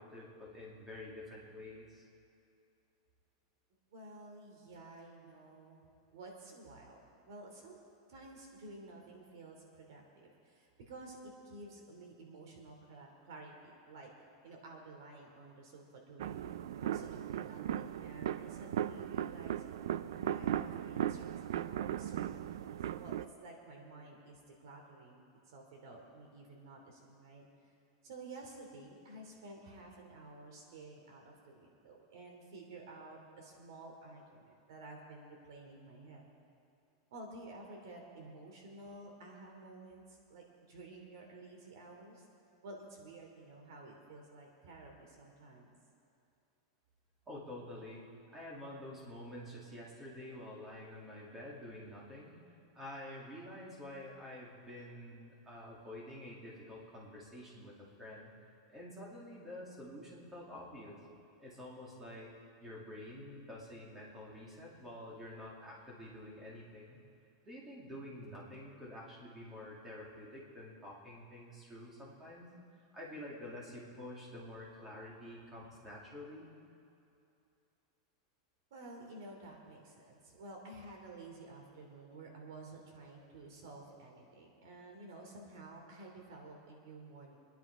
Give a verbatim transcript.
live, but in very different ways. Well, yeah, I know. What's wild? Well, sometimes doing nothing feels productive because it gives me emotional cla- clarity. Like, you know, I'll be lying on the sofa doing absolutely nothing, and I suddenly realize why I've been stressing for so long. Well, it's like my mind is decluttering itself without me even noticing, right? So yesterday, I spent half an hour staring out of the window and figure out a small argument that I've been replaying in my head. Well, do you ever get emotional aha moments like during your lazy hours? Well, it's weird, you know, how it feels like therapy sometimes. Oh, totally. I had one of those moments just yesterday while lying on my bed doing nothing. I realized why I've been uh, avoiding a difficult conversation with a friend, and suddenly the solution felt obvious. It's almost like your brain does a mental reset while you're not actively doing anything. Do you think doing nothing could actually be more therapeutic than talking things through sometimes? I feel like the less you push, the more clarity comes naturally. Well, you know, that makes sense. Well, I had a lazy afternoon where I wasn't trying to solve anything. And, you know, somehow I developed a new morning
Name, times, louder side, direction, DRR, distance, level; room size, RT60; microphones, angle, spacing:
voice 1, 0.0-2.0 47.3-52.4 52.7-58.3 58.7-61.0 61.4-62.3 62.6-67.0 67.4-72.5 72.9-76.5, left 1 dB, 10° right, -4 dB, 2.7 m, -48 dB
voice 2, 3.9-5.8 6.1-7.0 7.2-7.8 8.1-14.1 14.4-16.4 16.7-19.6 20.1-22.5 23.0-27.7 28.0-36.3 37.1-42.3 42.6-45.7 78.7-87.4, right 2 dB, 70° right, 1 dB, 2.8 m, -52 dB
sound 1, 16.2-23.2, right 11 dB, 85° right, 0.5 m, -37 dB
25.5 x 10.5 x 4.9 m, 2.7 s
supercardioid pair, 175°, 2 cm